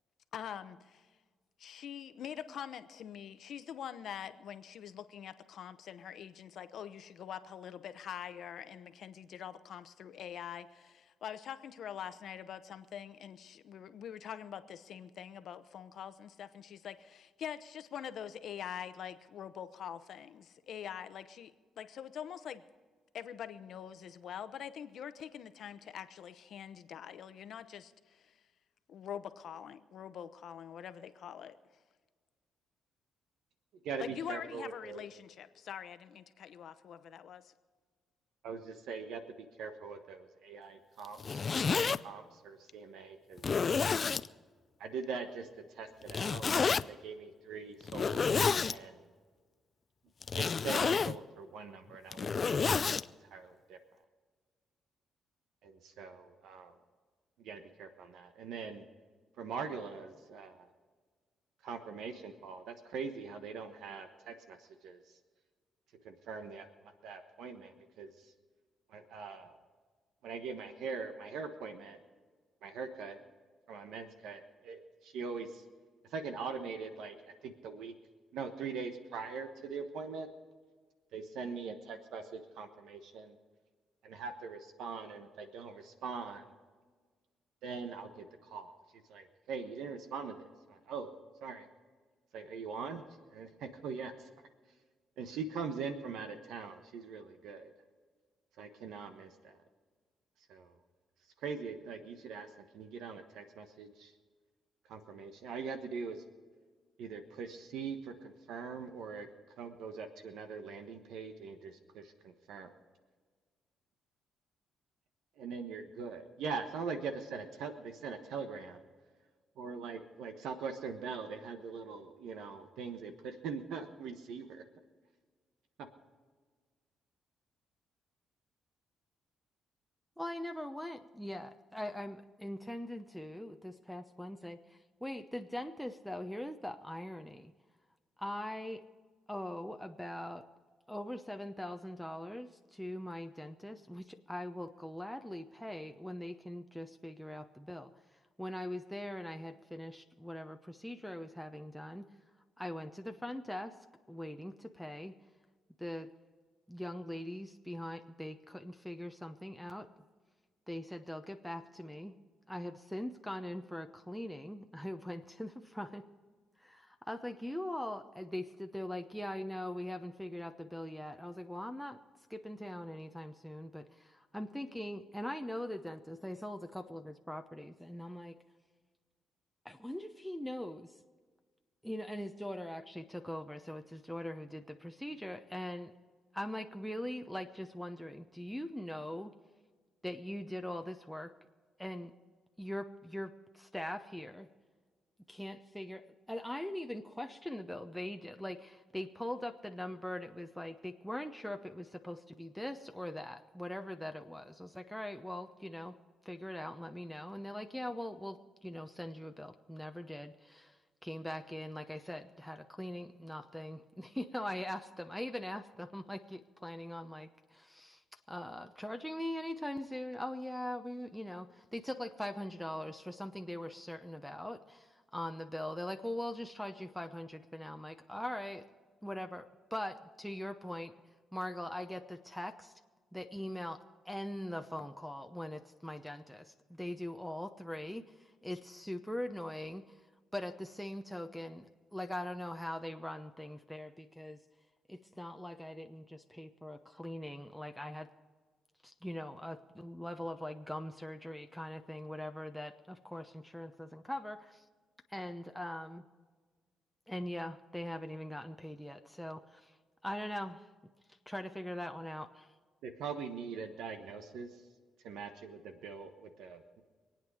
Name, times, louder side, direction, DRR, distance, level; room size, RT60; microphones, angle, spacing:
voice 1, 0.3-1.1 1.6-22.6 23.1-28.3 28.9-31.6 34.0-37.5, left 9 dB, 65° left, 11 dB, 0.9 m, -45 dB
voice 2, 33.8-35.0 38.4-39.2 39.6-43.5 44.8-45.5 45.7-49.0 50.3-53.8 55.6-56.7 57.4-58.8 59.4-60.7 61.6-65.2 66.0-66.7 67.0-68.3 68.9-69.6 70.2-72.0 72.6-73.2 73.7-75.6 76.1-77.9 78.3-80.3 81.1-83.4 84.0-86.5 87.6-88.8 89.1-91.1 91.4-91.7 92.3-93.0 93.3-94.3 95.2-97.7 98.6-99.5 100.5-100.7 101.4-104.1 104.9-106.2 107.0-109.3 109.6-112.7 115.4-118.8 119.6-124.6 262.8-264.6 265.0-266.8, right 5 dB, 80° right, 8 dB, 1.2 m, -42 dB
Zipper (clothing), 41.0-42.0 42.7-42.8 43.4-44.3 46.1-46.8 47.8-48.7 50.2-51.2 51.9-53.0, left 5 dB, 40° left, 0.4 m, -30 dB
voice 3, 130.2-137.5 138.2-138.9 139.3-140.4 140.9-147.9 148.4-152.0 152.6-153.8 154.1-155.2 155.8-156.1 156.7-159.9 160.7-162.2 162.5-166.1 166.6-172.0 172.3-178.4 179.6-180.9 181.8-185.9 186.3-189.3 190.0-191.3 191.8-192.1 192.6-194.5 195.3-206.0 206.2-228.6 229.0-230.9 231.3-232.7 233.1-240.0 240.3-244.4 244.9-248.1 248.8-254.6 255.1-256.0 257.1-259.8 260.0-260.7 261.3-262.5, left 1 dB, ahead, 4 dB, 0.8 m, -42 dB
25.5 x 9.0 x 4.9 m, 1.5 s
cardioid pair, 90°, 0 cm